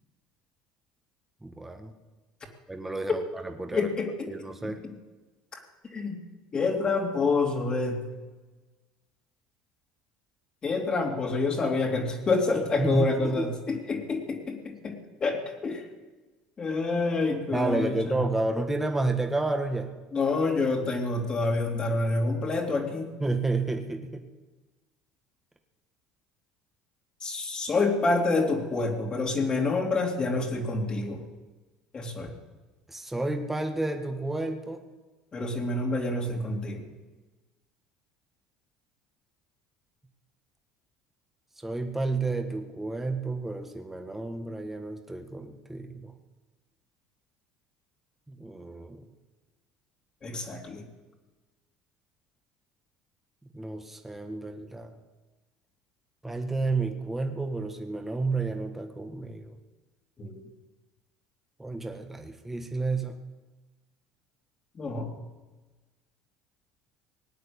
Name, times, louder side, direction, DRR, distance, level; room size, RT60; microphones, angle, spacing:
voice 1, 1.4-1.9 2.7-3.9 4.3-4.8 12.8-13.5 17.5-19.9 23.2-24.2 32.9-34.8 41.6-46.1 48.3-49.1 53.5-54.9 56.2-59.5 61.6-63.2, right 3 dB, 10° right, 5 dB, 1.7 m, -30 dB
voice 2, 3.7-4.3 5.5-5.6 5.9-6.2 6.5-8.0 10.6-15.9 16.6-18.2 20.1-23.1 27.2-31.2 31.9-32.3 35.3-36.9 50.2-50.9 60.2-60.4 64.8-65.1, left 3 dB, 35° left, 0 dB, 2.7 m, -28 dB
19.0 x 8.7 x 8.8 m, 1.2 s
hypercardioid pair, 80°, 3 cm